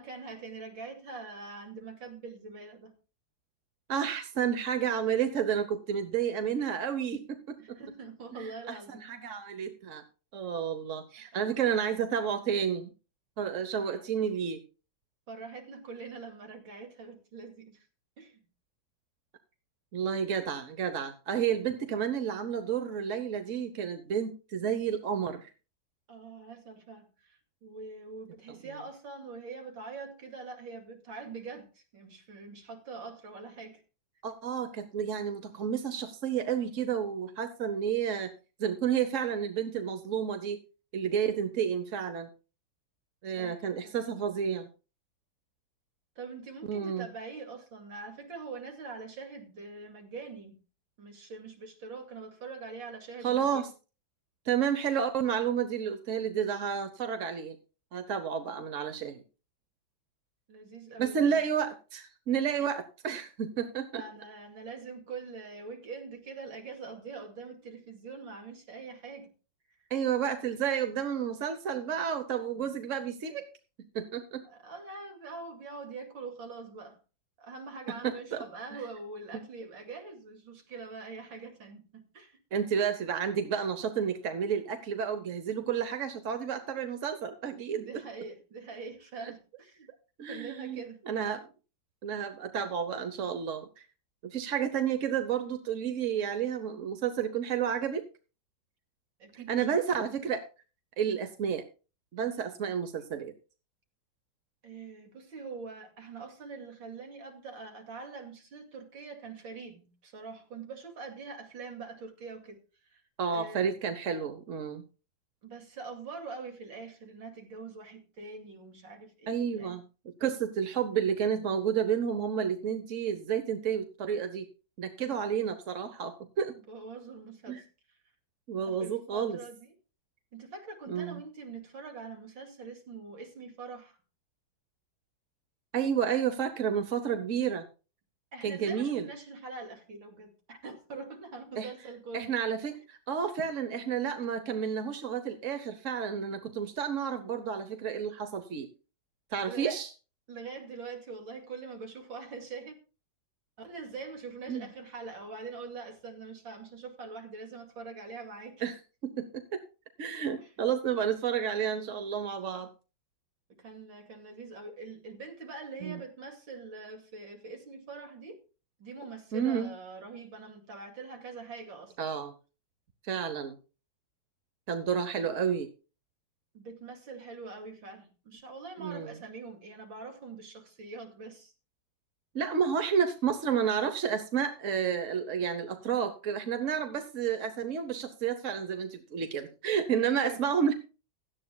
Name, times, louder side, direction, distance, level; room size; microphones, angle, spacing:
voice 1, 0.0-2.9 5.0-5.1 7.6-9.0 11.3-11.6 13.8-14.2 15.3-17.9 18.2-18.4 26.1-33.8 41.2-41.5 43.4-43.6 43.8-44.0 46.2-50.6 51.0-53.7 60.5-61.4 62.6-62.7 63.9-69.3 74.4-77.0 77.4-82.4 87.8-89.9 90.3-91.0 99.2-100.2 104.6-113.0 113.3-113.7 115.4-119.8 126.7-128.0 128.6-129.7 130.3-134.0 138.3-142.3 144.0-144.3 149.5-149.8 150.3-152.7 153.6-158.6 160.4-160.5 163.6-168.4 168.8-172.1 176.5-181.5 189.9-190.4, right 4 dB, 75° right, 3.0 m, -44 dB
voice 2, 3.9-7.8 8.3-10.0 10.3-12.9 13.4-14.6 19.9-25.5 34.2-38.3 38.6-40.6 40.9-42.3 43.2-44.7 46.7-47.1 53.2-53.7 54.4-57.6 57.9-59.2 61.0-64.0 69.9-73.5 73.9-74.4 78.0-78.4 78.7-78.8 82.5-87.9 89.2-89.3 90.2-91.5 92.0-93.8 94.2-98.1 99.3-100.4 101.0-101.6 102.1-103.3 113.2-114.8 119.3-119.8 120.2-124.5 124.8-126.5 127.5-127.6 128.5-129.4 130.9-131.2 135.7-137.7 138.4-139.1 141.6-141.7 142.1-148.7 149.3-149.9 154.5-154.7 158.6-158.7 159.0-159.6 160.0-162.7 165.8-166.0 169.3-169.7 172.0-172.3 173.0-173.6 174.7-175.7 178.8-179.2 182.3-190.7, right 8 dB, 50° right, 1.0 m, -31 dB
17.0 x 12.0 x 2.3 m
omnidirectional pair, 2.1 m